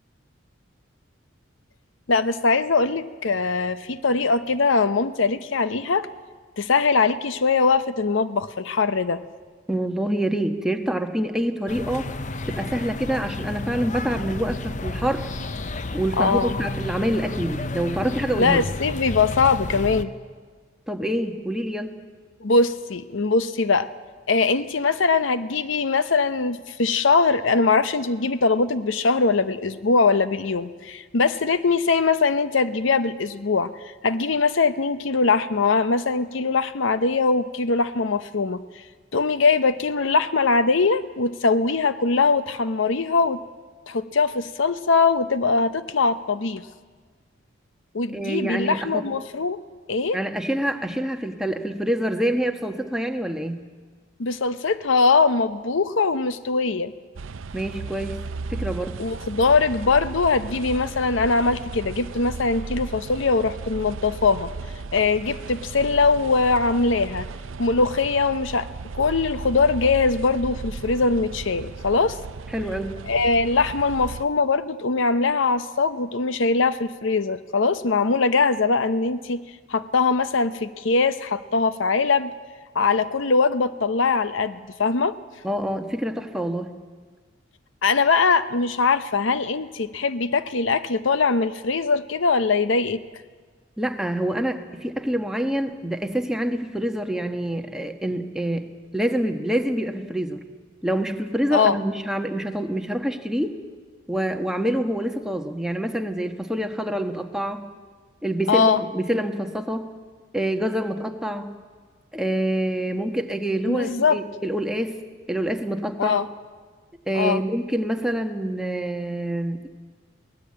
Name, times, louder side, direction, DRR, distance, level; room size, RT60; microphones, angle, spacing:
voice 1, 2.1-6.1 6.6-9.2 16.2-16.6 18.4-20.1 22.4-23.9 24.3-33.8 34.0-38.6 39.1-43.4 43.9-46.6 47.9-49.6 49.9-50.2 54.2-56.9 59.0-64.5 64.9-67.3 67.6-68.7 68.9-72.2 73.1-79.4 79.7-82.3 82.7-85.2 87.8-93.0 101.5-101.8 108.5-108.8 113.7-114.2 116.0-116.3 117.1-117.4, left 4 dB, 75° left, 12 dB, 0.7 m, -21 dB
voice 2, 9.7-12.1 12.5-15.3 15.9-18.6 20.9-22.0 48.1-49.1 50.1-53.6 57.5-58.2 58.5-59.0 72.5-73.0 85.4-86.7 93.8-98.7 98.9-100.4 100.8-103.5 104.1-107.6 108.2-109.9 110.3-111.5 112.1-115.0 115.3-116.2 117.1-119.7, right 1 dB, 5° right, 5 dB, 1.2 m, -26 dB
sound 1, 11.7-20.0, left 2 dB, 40° left, 0.7 m, -31 dB
sound 2, 57.2-74.2, right 4 dB, 85° right, 0.6 m, -35 dB
22.5 x 18.0 x 8.6 m, 1.5 s
head